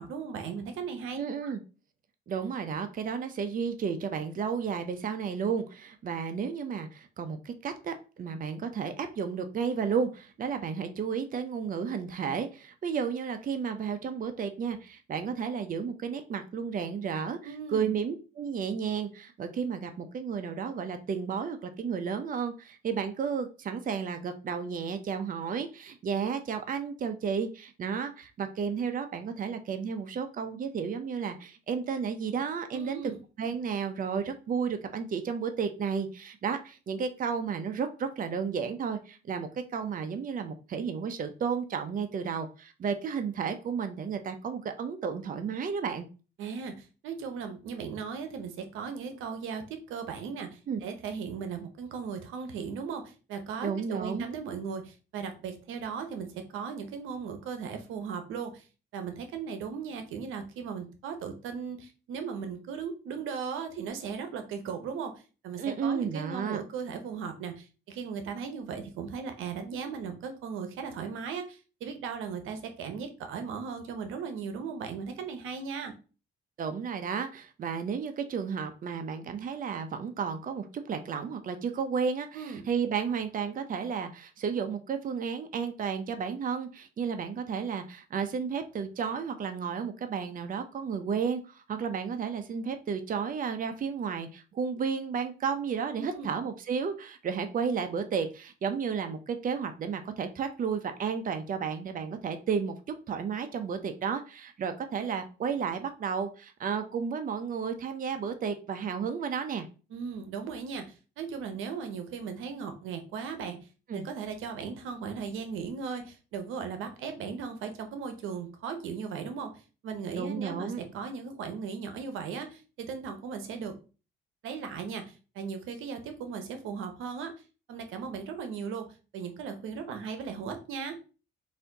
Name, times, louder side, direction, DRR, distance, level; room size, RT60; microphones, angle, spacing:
voice 1, 0.0-1.5 17.4-17.9 32.7-33.2 46.4-58.7 58.9-65.1 65.4-75.9 82.3-82.6 96.0-96.4 109.9-113.6 113.9-123.7 124.4-127.3 127.7-128.9 129.1-131.0, right 6 dB, 85° right, 6 dB, 0.8 m, -37 dB
voice 2, 1.1-1.6 2.3-33.0 33.4-46.1 50.7-50.8 53.6-54.3 65.6-66.6 76.6-102.8 103.1-109.7 113.9-114.0 120.1-120.9, right 6 dB, 45° right, 8 dB, 0.6 m, -32 dB
4.1 x 2.6 x 3.9 m, 0.34 s
cardioid pair, 90°, 20 cm